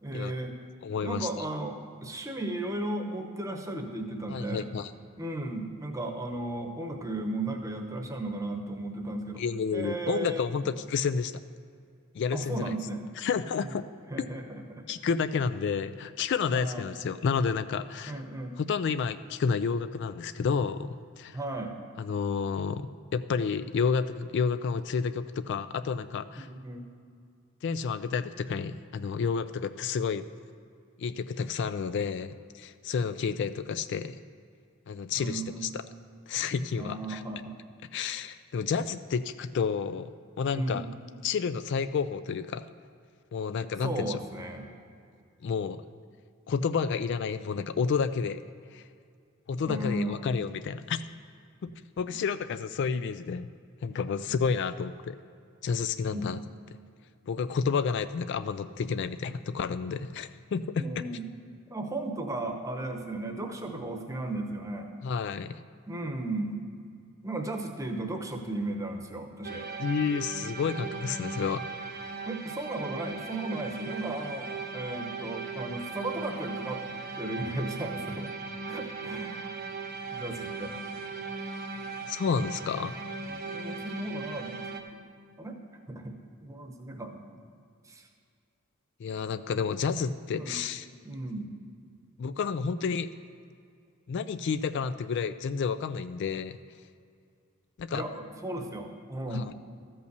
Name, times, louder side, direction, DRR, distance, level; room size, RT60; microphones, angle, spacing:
voice 1, 0.0-0.6 1.0-4.7 5.2-9.4 9.7-10.5 12.3-13.0 13.6-13.8 14.1-14.8 16.5-16.9 18.1-18.6 21.3-21.8 26.5-26.9 35.2-35.7 36.8-37.6 40.5-40.9 43.8-44.7 49.7-50.3 56.1-56.3 60.8-61.3 61.7-64.9 65.9-66.6 67.2-69.7 72.3-74.5 74.7-76.9 77.2-78.3 78.7-79.6 80.1-80.7 83.3-85.0 85.4-85.6 85.9-86.1 86.4-87.3 87.9-88.1 90.3-90.6 91.0-91.5 97.9-99.5, right 2 dB, 15° right, 4 dB, 0.9 m, -35 dB
voice 2, 0.8-1.4 4.3-4.9 9.4-11.3 12.1-12.7 13.2-13.9 14.9-18.2 18.6-21.4 22.0-22.8 23.1-26.5 27.6-30.2 31.0-34.2 34.9-35.8 36.3-37.2 37.9-40.8 41.2-42.7 43.3-44.2 45.4-45.8 46.5-48.4 48.7-48.8 49.5-51.0 51.6-51.7 52.0-53.5 53.8-55.2 55.6-56.4 57.3-61.0 65.0-65.6 69.8-71.7 82.1-83.0 89.0-90.9 92.2-93.1 94.1-96.6 97.8-98.0 99.3-99.5, left 5 dB, 55° left, 13 dB, 0.3 m, -30 dB
sound 1, 69.4-84.8, right 4 dB, 45° right, 0.8 m, -38 dB
13.5 x 5.5 x 6.7 m, 2.3 s
head